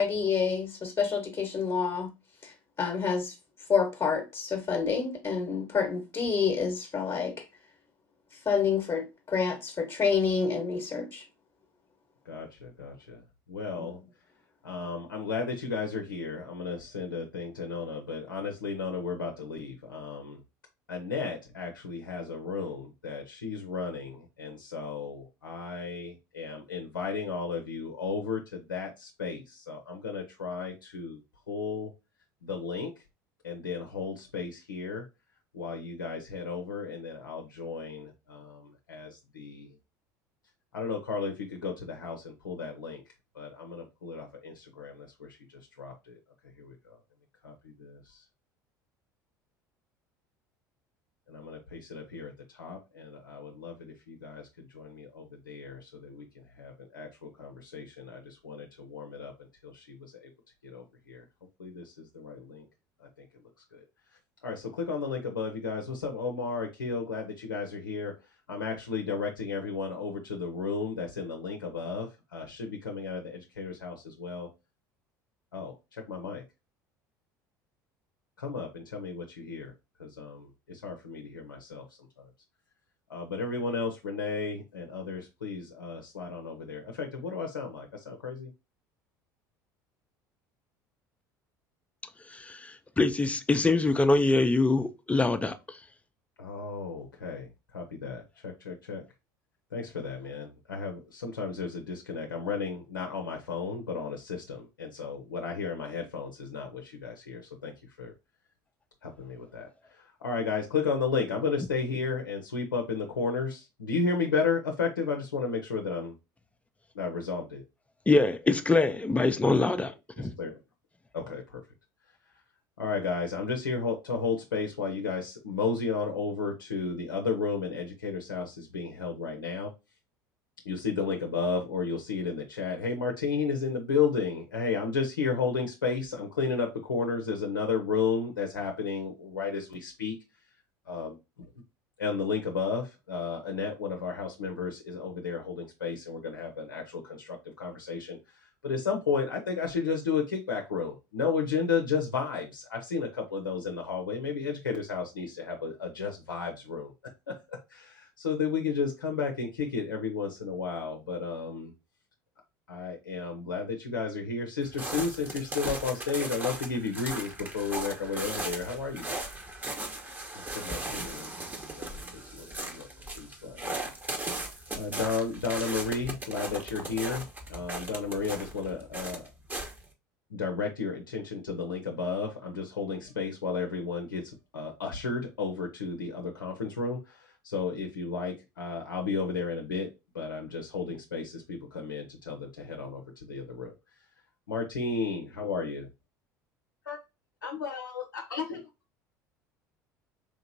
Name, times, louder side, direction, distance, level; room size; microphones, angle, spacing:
voice 1, 0.0-2.1 2.4-3.3 3.7-7.4 8.3-11.3 13.8-13.9, left 6 dB, 30° left, 1.0 m, -28 dB
voice 2, 12.3-13.2 13.5-14.0 14.6-20.4 20.9-31.2 31.5-31.9 32.4-32.9 33.4-35.0 35.5-39.7 40.7-43.0 43.3-46.2 46.6-47.0 47.4-48.2 51.3-59.3 59.6-60.3 60.6-61.2 61.6-62.6 63.0-63.3 63.7-63.8 64.4-68.1 68.5-74.5 75.5-76.4 78.4-79.7 80.0-81.8 82.2-82.3 83.1-88.5 93.3-93.4 96.4-99.0 99.7-107.7 108.0-108.1 109.0-116.1 116.9-117.6 119.2-119.4 120.2-120.6 121.1-121.6 122.8-129.7 130.6-140.2 140.9-141.2 142.0-156.9 157.3-157.4 157.7-161.7 162.7-169.2 170.3-171.3 171.8-172.9 173.1-173.7 174.7-179.2 180.3-184.2 184.5-189.9 190.1-193.7 194.5-195.9 196.9-197.0 197.4-198.6, left 5 dB, 85° left, 0.5 m, -33 dB
voice 3, 92.3-95.8 118.1-120.3, left 3 dB, 10° left, 0.5 m, -24 dB
sound 1, 164.6-179.9, right 1 dB, 15° right, 1.0 m, -37 dB
4.5 x 2.8 x 2.6 m
hypercardioid pair, 70°, 11 cm